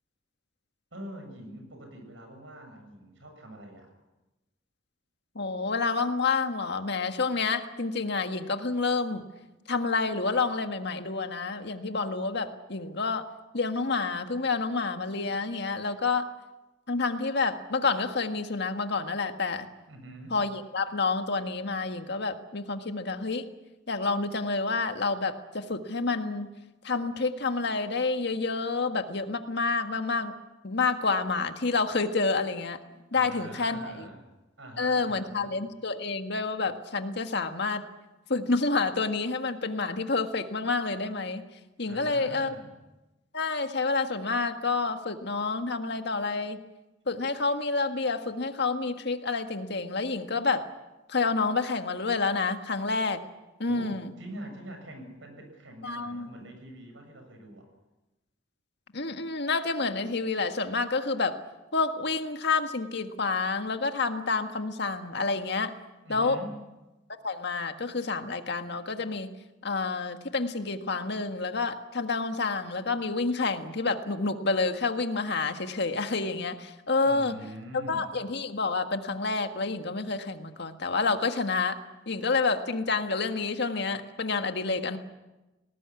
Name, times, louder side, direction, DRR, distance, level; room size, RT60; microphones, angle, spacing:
voice 1, 0.9-3.9 19.9-20.4 32.9-34.3 34.6-35.5 41.9-42.8 53.7-57.7 66.0-66.6 77.0-78.1, right 1 dB, 75° right, 5 dB, 7.1 m, -44 dB
voice 2, 5.3-9.2 9.7-13.3 13.5-16.3 16.9-19.7 20.3-23.5 23.9-26.5 26.8-30.3 30.6-32.8 33.1-34.1 34.8-37.8 38.3-41.4 41.8-42.6 43.3-46.6 47.1-50.7 51.1-53.2 53.6-54.1 55.8-56.3 58.9-61.4 61.7-65.7 66.1-66.4 67.2-69.3 69.6-77.3 77.9-81.8 82.1-85.0, left 4 dB, 60° left, 7 dB, 1.7 m, -29 dB
20.0 x 19.0 x 9.7 m, 1.0 s
head